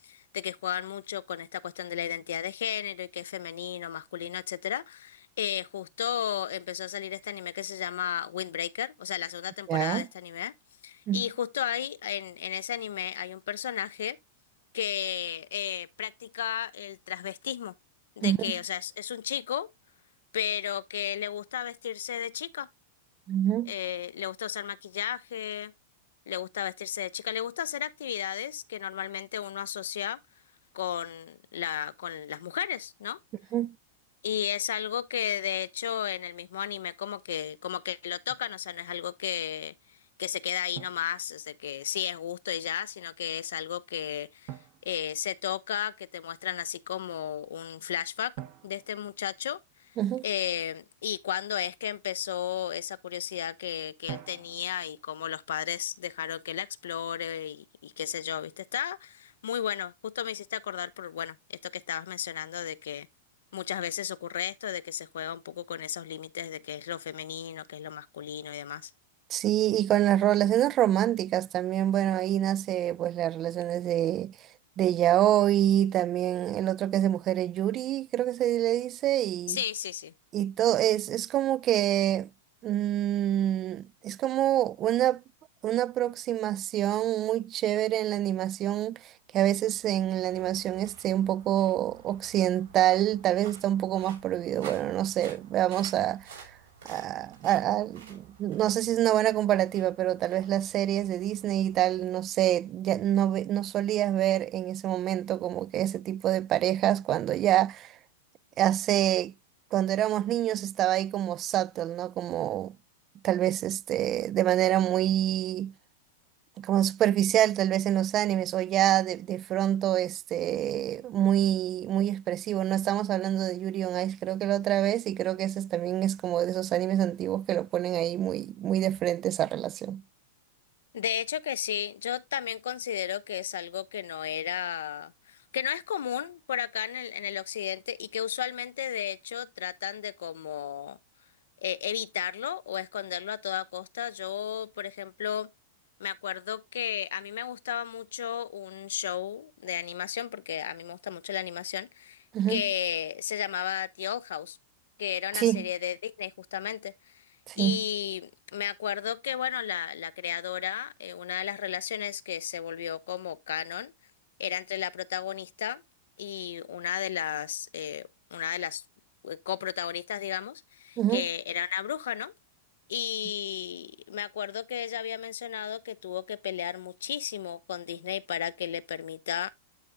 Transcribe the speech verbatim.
de que juegan mucho con esta cuestión de la identidad de género y que es femenino, masculino, etcétera. Eh, justo empezó a salir este anime que se llama Windbreaker, o sea, la segunda temporada yeah. de este anime. Y justo ahí, en, en ese anime, hay un personaje que eh, practica el transvestismo, de que, o sea, es, es un chico, pero que le gusta vestirse de chica. Uh-huh. Eh, le gusta usar maquillaje, le gusta vestirse de chica, le gusta hacer actividades que normalmente uno asocia con, la, con las mujeres, ¿no? Uh-huh. Y es algo que, de hecho, en el mismo anime como que, como que lo tocan, o sea, no es algo que... que se queda ahí nomás, es de que sí es gusto y ya, sino que es algo que eh, se toca, que te muestran así como un flashback de este muchacho, uh-huh. eh, y cuándo es que empezó esa curiosidad que, que él tenía y cómo los padres dejaron que la explore y, y qué sé yo, ¿viste? Está muy bueno, justo me hiciste acordar por, bueno, esto que estabas mencionando de que muchas veces ocurre esto, de que se juega un poco con esos límites de qué es lo femenino, qué es lo masculino y demás. Sí, y con las relaciones románticas también, bueno, ahí nace pues las relaciones de, de yaoi, también el otro que es de mujeres yuri, creo que se le dice, y, Sí, sí, sí. y todo, es, es como que, mm, es como una, una aproximación muy chévere en la animación, que a veces en la animación este un poco occidental, tal vez está un poco más prohibido, bueno, no sé, veamos a a- a- a- no sé si es una buena comparativa, pero tal vez las series de Disney y tal, no sé, ya no, ve- no solías ver en ese momento como que ese tipo de parejas cuando ya hace, cuando éramos niños estaba ahí como subtle, ¿no? Como tal vez este, de manera muy como superficial tal vez en los animes o ya de, de pronto este muy muy expresivo. No estamos hablando de Yuri on Ice creo que la otra vez y creo que ese es- también es como de esos animes antiguos que lo ponen ahí muy muy de frente esa relación. De hecho que sí, yo también considero que es algo que no era, que no es común por acá en el, en el occidente y que usualmente de hecho tratan de como eh, evitarlo o esconderlo a toda costa. Yo, por ejemplo, me acuerdo que a mí me gustaba mucho un show de animación, porque a mí me gusta mucho la animación, Ujú. que se llamaba The Old House, que era una Sí, serie de Disney justamente. sí. Y me acuerdo que, bueno, la, la creadora, eh, una de las relaciones que se volvió como canon, era entre la protagonista y una de las, eh, una de las eh, coprotagonistas, digamos, Ujú. que era una bruja, ¿no? Y me acuerdo que ella había mencionado que tuvo que pelear muchísimo con Disney para que le permita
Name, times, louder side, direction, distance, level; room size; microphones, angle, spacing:
voice 1, 0.0-10.5 10.8-14.2 14.7-17.7 18.2-19.7 20.3-22.7 23.7-25.7 26.3-30.2 30.7-33.2 34.2-39.7 40.2-44.5 44.8-48.3 48.6-49.6 50.2-61.4 61.6-63.1 63.5-68.9 79.5-80.1 130.9-141.0 141.6-145.5 146.0-154.6 155.0-156.9 157.6-163.9 164.4-165.8 166.2-168.8 169.2-172.3 172.9-179.5, left 10 dB, 75° left, 0.5 m, -33 dB
voice 2, 9.7-10.1 11.1-11.2 18.2-18.5 23.3-23.7 33.5-33.8 50.0-50.2 69.3-74.3 74.8-79.6 80.3-82.3 82.6-85.2 85.6-96.5 96.9-107.9 108.6-109.3 109.7-112.8 113.2-115.7 116.6-130.0 152.3-152.6 155.3-155.6 157.5-157.8 171.0-171.3, right 12 dB, 35° right, 0.3 m, -26 dB
Drum, 38.3-38.6 40.7-41.9 44.5-45.9 48.4-50.1 54.1-55.0, right 13 dB, 50° right, 1.1 m, -46 dB
sound 1, 89.3-102.7, right 5 dB, 80° right, 5.0 m, -52 dB
12.5 x 4.5 x 2.5 m
hypercardioid pair, 110°, 0 cm